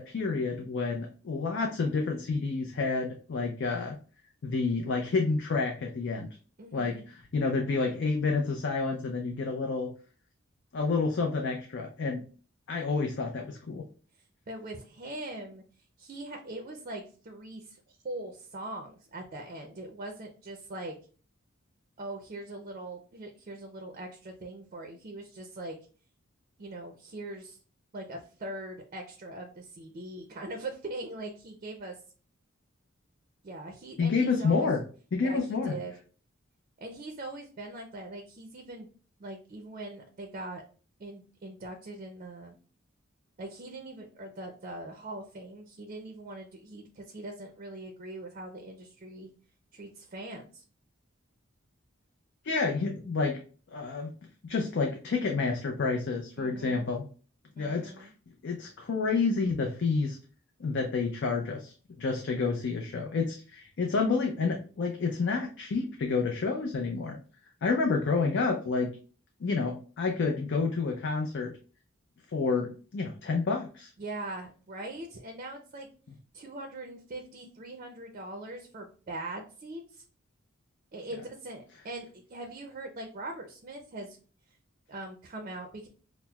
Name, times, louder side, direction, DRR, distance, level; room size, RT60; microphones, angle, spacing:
voice 1, 0.0-4.0 4.4-6.3 6.7-9.9 10.7-12.2 12.7-13.8 34.0-34.8 35.1-35.7 52.4-53.4 53.7-54.1 54.4-57.1 57.6-58.1 58.4-60.2 60.6-67.2 67.6-69.0 69.4-71.5 72.3-73.9, left 4 dB, 60° left, 2 dB, 0.5 m, -29 dB
voice 2, 6.6-7.1 14.5-15.6 16.0-17.8 18.0-21.0 22.0-25.8 26.6-27.6 27.9-32.0 33.4-34.7 35.2-35.9 36.8-38.9 39.2-40.6 41.0-42.6 43.4-49.3 49.7-50.6 56.4-56.9 57.6-58.1 74.0-75.9 76.3-80.0 80.9-84.2 84.9-85.9, right 2 dB, 40° right, 3 dB, 0.5 m, -41 dB
5.8 x 2.0 x 2.3 m, 0.40 s
head